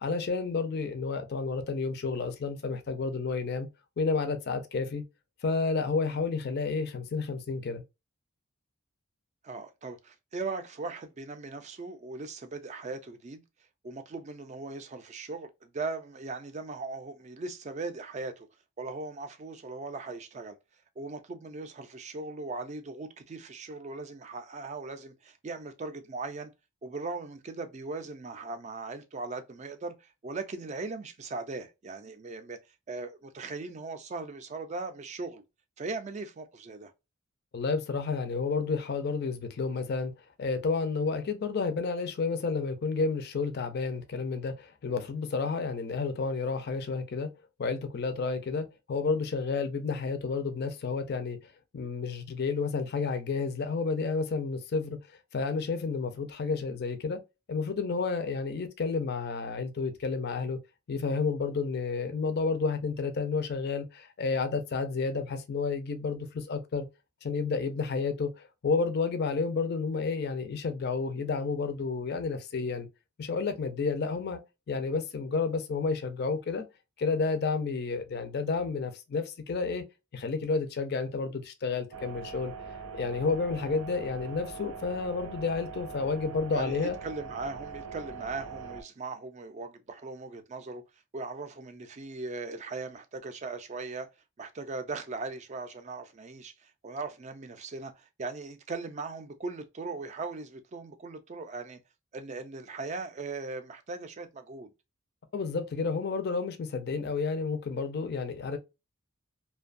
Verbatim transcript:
علشان برضه ي إن هو طبعًا وراه تاني يوم شغل أصلًا، فمحتاج برضه إن هو ينام وينام عدد ساعات كافي، فلأ هو يحاول يخلّيها إيه خمسين، خمسين كده. آه، طب إيه رأيك في واحد بينمّي نَفْسه ولسه بادئ حياته جديد، ومطلوب منه إن هو يسهر في الشغل، ده م يعني ده ما هو هو م لسه بادئ حياته، ولا هو معاه فلوس ولا ولا هيشتغل، ومطلوب منه يسهر في الشغل وعليه ضغوط كتير في الشغل ولازم يحققها ولازم يعمل target معيّن، وبالرغم من كده بيوازن مع ح مع عيلته على قد ما يقدر، ولكن العيلة مش مساعداه، يعني م م آآ متخيلين إن هو السهر اللي بيسهره ده مش شغل، فيعمل إيه في موقف زي ده؟ والله بصراحة يعني هو برضه يحاول برضه يثبت لهم مثلًا آآ طبعًا هو أكيد برضه هيبان عليه شوية مثلًا لمّا يكون جاي من الشغل تعبان كلام من ده، المفروض بصراحة يعني إن أهله طبعًا يراعوا حاجة شبه كده، وعيلته كلّها تراعي كده، هو برضه شغّال بيبني حياته برضه بنفسه أهوّة يعني مش جاي له مثلًا حاجة على الجاهز، لأ هو بادئها مثلًا من الصفر، فأنا شايف إن المفروض حاجة ش زي كده المفروض إن هو يعني يتكلّم مع عيلته، يتكلّم مع أهله، يفهّمهم برضه إن الموضوع برضه واحد، اتنين، تلاتة إن هو شغّال آآ عدد ساعات زيادة بحيث إن هو يجيب برضه فلوس أكتر. عشان يبدأ يبني حياته، وهو برضه واجب عليهم برضه إن هُم إيه، يعني يشجّعوه، يدعموه برضه يعني نفسيًا، مش هاقول لك ماديًا، لأ هُم يعني بس مجرّد بس ما هُم يشجّعوه كده، كده ده دعم ي يعني ده دعم نفس نفسي كده إيه، يخلّيك اللي هو تتشجّع إن أنت برضه تشتغل، تكمّل شغل، يعني هو بيعمل الحاجات ده يعني لنفسه، فبرضه دي عيلته، فواجب برضه يعني عليها. يتكلّم معاهم يتكلّم معاهم ويسمعهم ويوضّح لهم وجهة نظره، ويعرّفهم إن في آه، الحياة محتاجة شقة شوية، محتاجة دخْل عالي شوية عشان نعرف نعيش ونعرف ننمّي نَفْسنا، يعني يتكلّم معاهم بكل الطُرق ويحاول يثبت لهم بكل الطُرق يعني إن إن الحياة آآ محتاجة شوية مجهود. آه بالضبط كده، هُم برضه لو مش مصدّقين أوي يعني ممكن برضه يعني عارف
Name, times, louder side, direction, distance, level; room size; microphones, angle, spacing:
voice 1, 0.0-3.7 4.0-5.0 5.4-7.8 37.5-40.1 40.4-47.3 47.6-51.4 51.7-55.0 55.3-57.2 57.5-60.6 60.9-66.9 67.2-72.9 73.2-74.4 74.7-76.6 77.0-79.8 80.1-82.5 83.0-87.0 105.3-108.6, left 4 dB, 50° left, 0.4 m, -31 dB
voice 2, 9.4-13.4 13.8-18.5 18.8-20.6 21.0-26.5 26.8-32.6 32.9-35.4 35.8-36.9 86.5-90.8 91.1-94.1 94.4-101.8 102.1-104.7, right 3 dB, 30° right, 0.3 m, -39 dB
sound 1, 81.9-88.8, right 5 dB, 85° right, 0.5 m, -42 dB
2.6 x 2.2 x 2.5 m
head